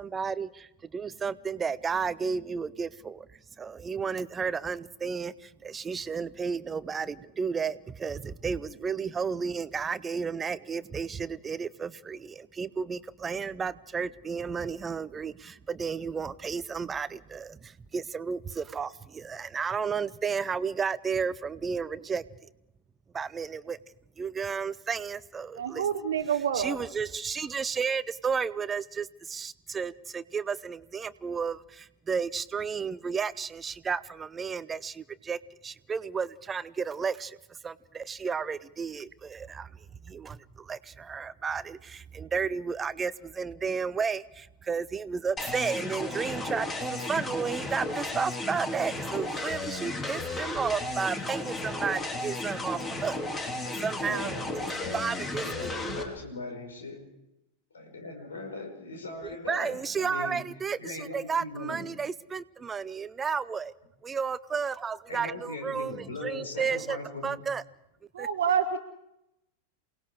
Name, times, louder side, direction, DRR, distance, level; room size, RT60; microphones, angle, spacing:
voice 1, 0.0-3.3 3.6-22.5 23.1-23.8 24.2-25.8 26.5-37.4 37.6-39.7 40.1-54.4 54.9-55.7 59.2-63.7 64.0-67.0 67.2-67.6 68.2-68.3, right 6 dB, 20° right, 19 dB, 0.6 m, -33 dB
voice 2, 25.6-26.8 68.1-68.8, right 8 dB, 60° right, 5 dB, 1.0 m, -27 dB
sound 1, 45.4-56.0, left 2 dB, 15° left, 3.1 m, -34 dB
voice 3, 53.9-55.1 55.4-57.1 57.7-60.4 60.8-61.8 65.1-67.3, left 2 dB, 70° left, 5 dB, 5.0 m, -39 dB
28.0 x 19.0 x 4.9 m, 0.87 s
figure-of-eight pair, 90°, 0 cm